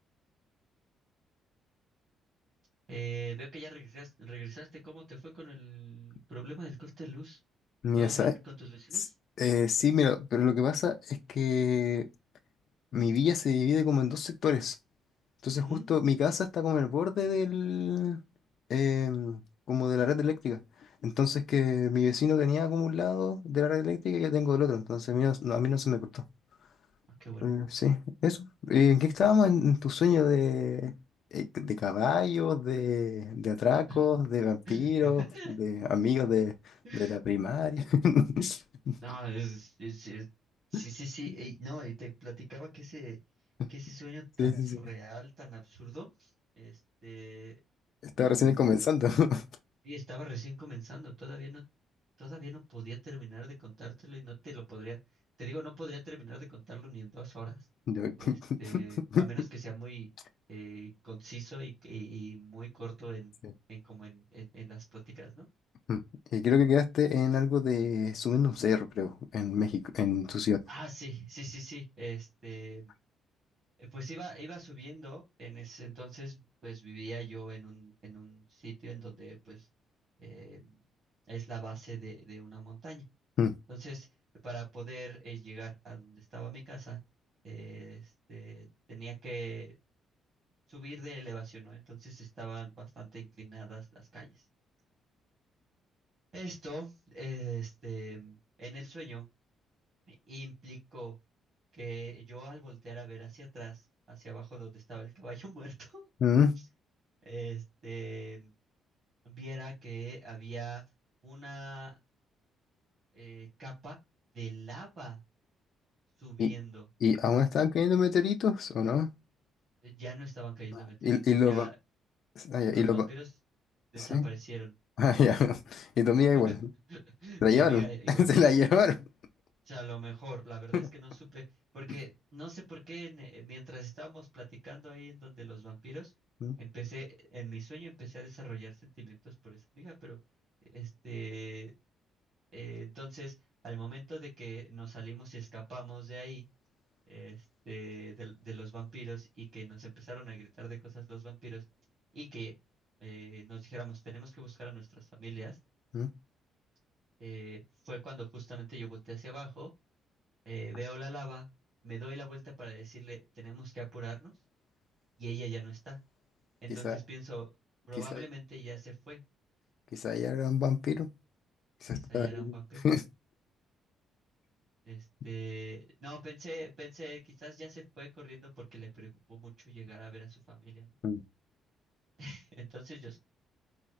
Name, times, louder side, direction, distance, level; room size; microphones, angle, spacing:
voice 1, 2.9-7.4 8.0-9.1 15.6-15.9 27.2-27.6 33.9-34.1 34.6-35.5 36.8-37.2 39.0-40.3 40.7-43.2 43.7-46.3 46.6-47.6 48.2-48.6 49.8-51.6 52.2-55.0 55.4-57.7 58.2-60.1 60.5-63.3 63.7-65.5 70.7-72.9 73.8-79.7 80.2-80.8 81.3-83.0 83.7-84.1 84.4-87.0 87.4-89.8 90.7-94.4 96.3-99.3 100.3-101.1 101.7-106.0 107.2-108.5 109.2-110.8 111.2-111.9 113.1-114.0 114.3-115.2 116.2-116.8 119.8-121.7 122.7-123.3 123.9-124.7 126.5-126.6 126.9-128.3 129.6-131.4 131.7-136.1 136.6-140.2 140.7-141.7 142.5-143.3 143.6-146.4 147.1-151.6 152.1-152.5 153.0-155.6 157.2-159.7 160.4-161.4 161.8-164.3 165.2-166.0 166.6-167.5 167.9-169.2 171.9-172.8 174.8-180.9 182.2-183.2, right 3 dB, 40° right, 1.4 m, -43 dB
voice 2, 7.8-8.3 8.9-9.1 9.4-12.0 12.9-14.7 15.4-18.2 18.7-19.4 19.7-20.6 21.0-26.2 27.4-30.9 31.3-35.2 35.6-38.9 44.4-44.8 48.2-49.4 57.9-58.4 59.1-59.2 65.9-66.0 66.3-70.6 83.4-83.5 106.2-106.5 116.4-116.5 117.0-119.1 121.0-121.7 122.4-123.1 124.0-124.2 125.0-126.5 127.4-129.0 136.4-136.6 155.9-156.1 166.8-167.0 168.1-168.2 169.9-171.1 171.8-172.6 172.8-173.0 181.0-181.2, left 7 dB, 50° left, 0.4 m, -27 dB
4.0 x 2.4 x 2.4 m
cardioid pair, 175°, 0 cm